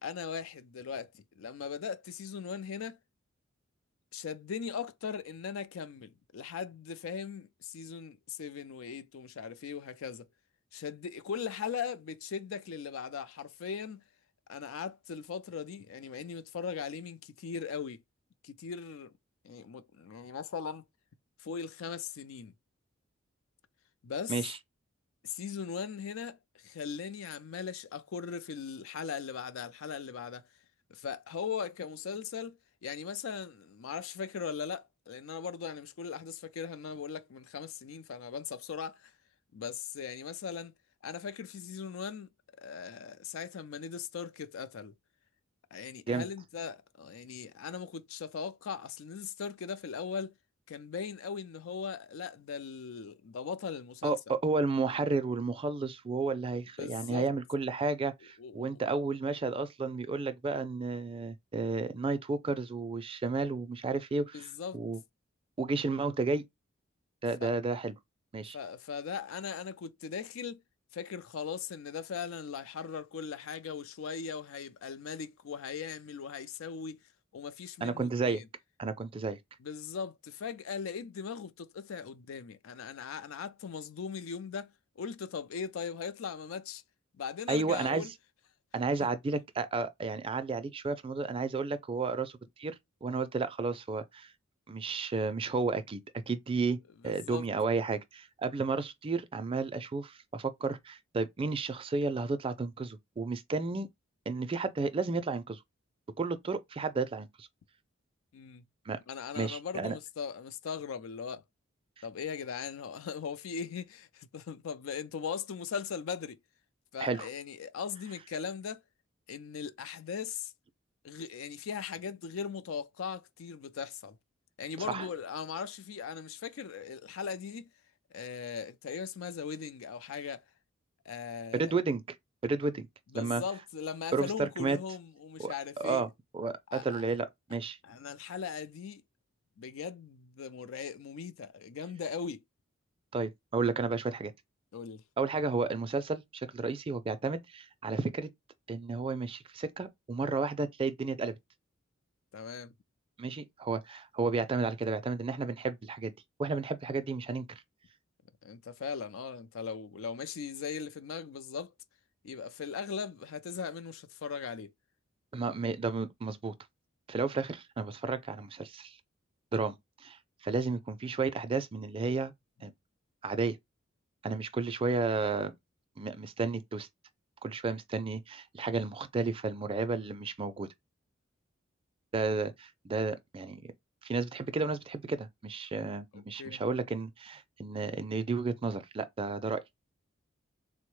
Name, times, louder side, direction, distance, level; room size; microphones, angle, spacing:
voice 1, 0.0-3.0 4.1-10.2 10.7-14.0 14.5-18.0 18.4-19.1 19.4-20.8 21.4-22.5 24.0-24.4 25.2-30.4 30.9-39.1 39.5-40.7 41.0-42.3 42.6-44.9 45.7-50.3 50.7-54.2 56.8-57.3 58.4-58.8 64.3-64.8 67.4-67.5 68.5-70.6 70.9-77.0 77.3-78.5 79.6-84.7 85.0-86.8 87.2-88.1 97.0-97.5 108.3-108.6 109.1-111.4 112.0-116.4 116.9-118.8 119.3-120.5 121.0-124.2 124.6-127.7 128.1-130.4 131.1-131.7 133.1-136.0 136.7-137.1 137.8-139.0 139.6-142.4 144.7-145.0 152.3-152.7 158.4-161.7 162.2-164.7 186.1-186.6, left 6 dB, 90° left, 0.4 m, -39 dB
voice 2, 54.0-65.0 65.6-66.4 67.2-67.9 68.3-68.6 77.8-78.4 78.8-79.4 87.5-88.1 88.7-94.3 94.7-96.8 97.0-103.9 104.3-105.6 106.2-107.5 108.9-109.0 109.3-110.0 117.0-117.3 124.8-125.1 131.5-132.2 132.4-132.9 133.1-133.4 134.1-134.8 135.4-135.5 135.8-136.1 136.3-137.8 143.1-144.3 145.2-148.3 148.7-151.4 153.2-156.1 156.4-157.6 165.3-166.5 167.1-169.0 169.5-169.7 170.0-172.3 172.6-172.7 173.2-173.6 174.2-175.6 176.0-176.9 177.4-180.7 182.1-183.7 184.0-189.6, right 4 dB, 25° right, 0.3 m, -32 dB
3.6 x 2.1 x 3.0 m
head